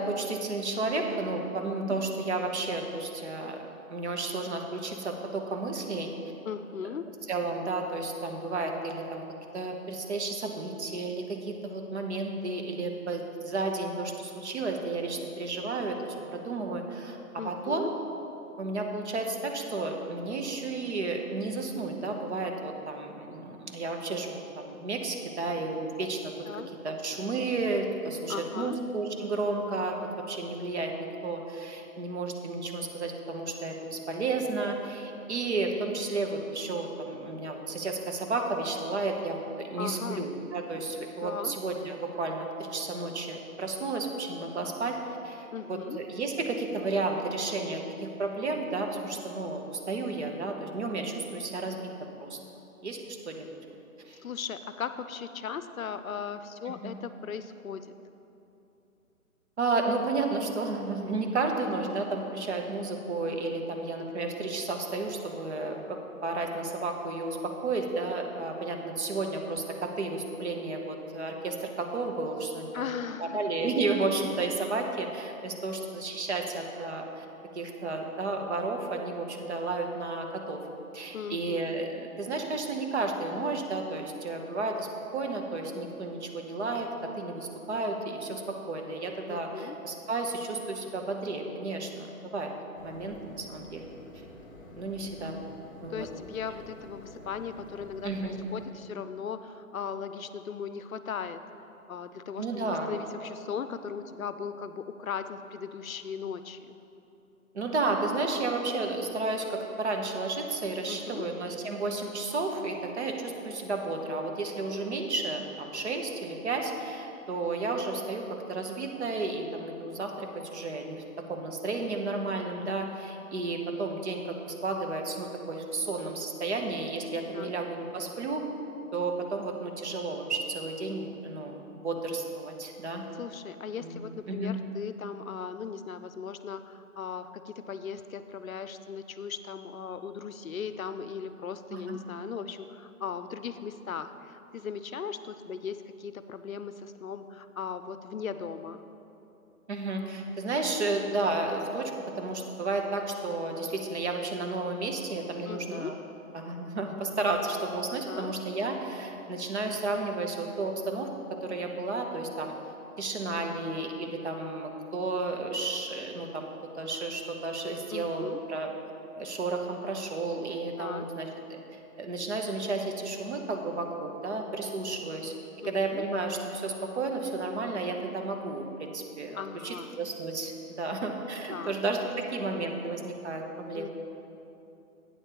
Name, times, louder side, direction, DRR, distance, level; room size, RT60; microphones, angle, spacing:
voice 1, 0.0-3.6 3.9-6.1 7.3-9.2 9.5-16.0 16.3-17.2 17.4-17.9 18.6-26.2 26.8-30.0 30.3-30.9 31.2-51.8 52.2-52.4 52.8-53.5 54.0-54.2 56.8-56.9 59.6-72.9 73.2-77.2 77.5-80.6 80.9-84.9 85.1-86.9 87.2-92.5 92.8-93.9 94.7-95.4 95.8-96.1 98.0-98.4 102.4-102.9 107.5-121.0 121.3-128.4 128.9-131.6 131.8-133.0 133.8-134.6 141.7-142.0 149.7-156.0 156.3-161.1 161.4-162.5 163.0-166.5 166.7-168.7 169.2-175.3 175.6-182.0 182.3-183.9, right 3 dB, 50° right, 3 dB, 1.0 m, -32 dB
voice 2, 6.4-7.1 17.4-17.9 26.5-26.7 28.3-28.8 39.8-40.2 41.2-41.6 45.5-46.0 54.2-57.9 72.7-73.4 81.1-81.7 89.3-89.8 95.9-101.4 101.9-106.8 110.9-111.3 127.3-127.5 133.1-148.8 155.5-155.9 158.1-158.3 167.9-168.4 170.8-171.1 175.6-176.0 179.3-179.9 181.5-181.8 183.7-183.9, left 7 dB, 70° left, 11 dB, 0.5 m, -38 dB
sound 1, 92.7-98.7, left 1 dB, 15° left, 1.3 m, -49 dB
8.8 x 4.2 x 6.8 m, 2.9 s
figure-of-eight pair, 140°, 43 cm